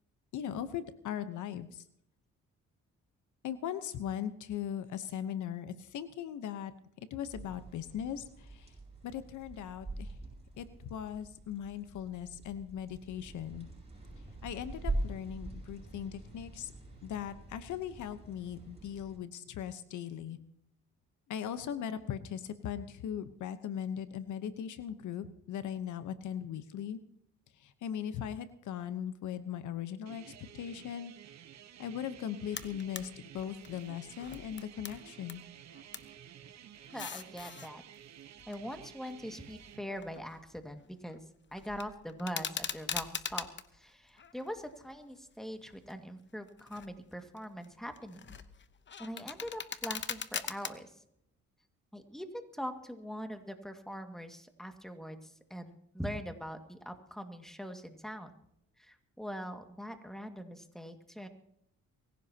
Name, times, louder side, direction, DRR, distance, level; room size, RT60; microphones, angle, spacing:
voice 1, 0.3-1.8 3.4-6.7 7.1-8.7 9.0-10.2 10.6-13.7 14.4-16.7 17.0-20.4 21.3-27.0 27.5-31.1 31.8-35.4, left 9 dB, 75° left, 11 dB, 1.1 m, -39 dB
sound 1, 7.3-19.2, right 2 dB, 20° right, 7.9 m, -43 dB
sound 2, 30.1-39.8, right 10 dB, 65° right, 1.2 m, -53 dB
sound 3, 32.5-33.1 33.4-35.4 35.7-36.1 36.8-37.7 38.4-40.5 40.8-41.2 41.5-43.7 44.2-45.1 45.6-45.9 46.5-47.0 47.4-50.7, left 7 dB, 40° left, 1.0 m, -42 dB
voice 2, 36.9-37.8 38.5-41.2 41.5-43.5 43.7-48.4 49.0-51.0 51.9-58.3 58.8-61.3, equal, ahead, 6 dB, 2.0 m, -42 dB
23.0 x 16.0 x 2.9 m, 0.77 s
cardioid pair, 90°, 30 cm